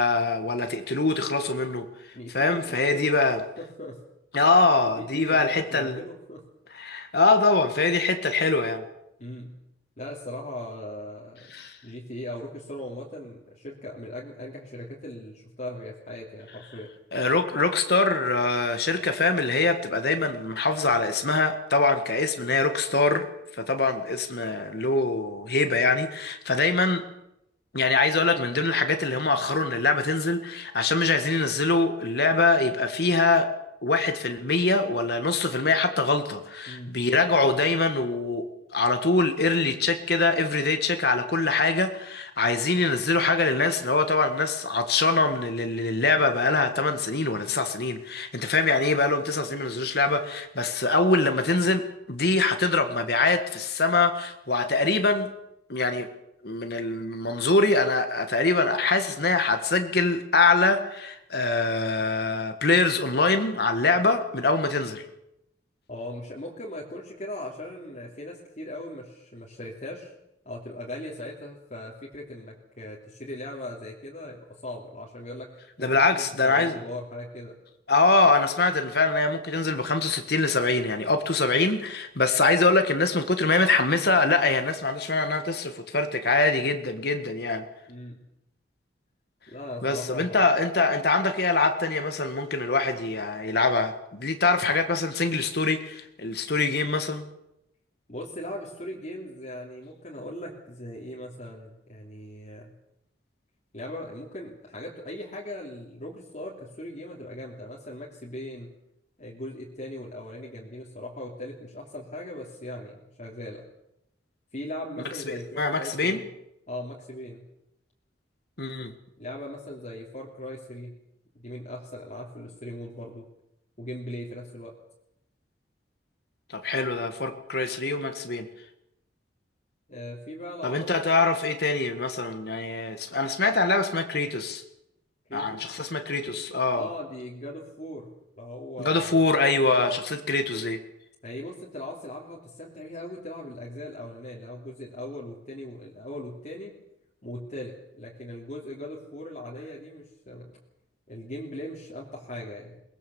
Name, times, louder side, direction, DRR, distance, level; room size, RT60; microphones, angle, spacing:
voice 1, 0.0-1.8 2.3-3.4 4.3-6.0 6.8-8.8 11.5-11.7 17.1-23.2 23.5-27.0 27.7-33.5 33.8-38.4 38.7-51.8 52.1-55.3 55.7-56.1 56.4-65.0 75.8-76.8 77.9-87.6 89.8-97.2 115.3-116.2 118.6-118.9 126.6-128.4 130.6-134.6 135.3-136.9 138.8-140.8, left 3 dB, 60° left, 7 dB, 1.7 m, -23 dB
voice 2, 2.1-4.0 5.0-6.4 9.2-9.5 10.0-11.5 11.8-16.9 36.7-37.0 65.9-70.1 70.4-77.5 87.9-88.2 89.5-90.5 98.1-102.7 103.7-108.7 109.2-113.7 114.5-116.2 116.7-117.5 119.2-120.9 121.3-123.2 123.8-124.7 129.9-131.0 135.3-135.6 136.7-138.1 138.4-139.3 139.7-139.9 141.2-146.7 147.2-150.5 151.1-152.8, left 1 dB, 45° left, -2 dB, 3.0 m, -39 dB
22.0 x 20.0 x 7.1 m, 0.83 s
head